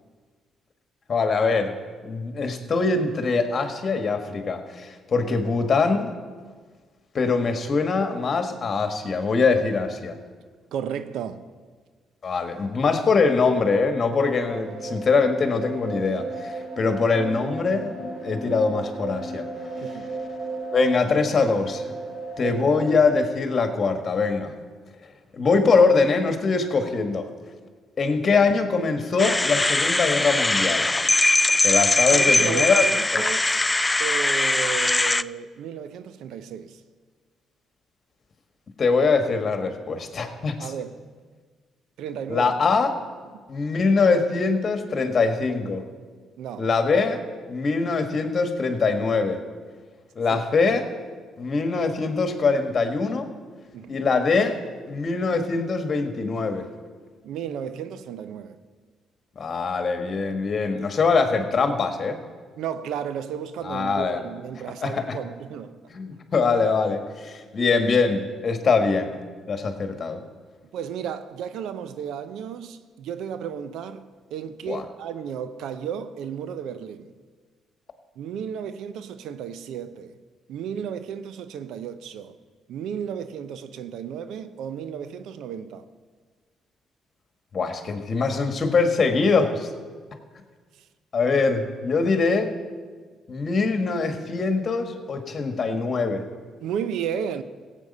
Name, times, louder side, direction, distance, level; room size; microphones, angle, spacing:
voice 1, 1.1-1.7 2.0-6.1 7.1-10.1 12.2-19.4 20.7-21.8 22.4-24.5 25.3-27.3 28.0-30.9 31.6-32.8 33.1-33.2 38.8-40.7 42.3-42.9 43.5-45.8 46.6-47.2 47.5-49.4 50.1-50.8 51.4-53.3 53.9-54.6 54.9-56.7 59.3-62.2 63.6-64.2 64.8-65.2 65.9-69.2 69.5-70.2 74.7-74.8 87.5-89.7 91.1-92.5 93.3-96.2, left 4 dB, 45° left, 1.6 m, -23 dB
voice 2, 10.7-11.4 19.8-20.1 22.4-22.7 32.1-33.6 34.0-36.8 40.6-41.0 42.0-42.5 43.3-43.5 46.4-46.7 50.3-50.4 53.7-54.1 57.2-58.6 62.6-65.8 70.7-74.0 74.3-77.1 78.2-80.1 80.5-82.3 82.7-85.9 96.6-97.4, right 8 dB, 80° right, 0.6 m, -33 dB
sound 1, 14.2-23.1, right 2 dB, 55° right, 3.3 m, -35 dB
sound 2, 29.2-35.2, left 2 dB, 15° left, 0.3 m, -21 dB
15.5 x 8.2 x 5.5 m
supercardioid pair, 70°, 0 cm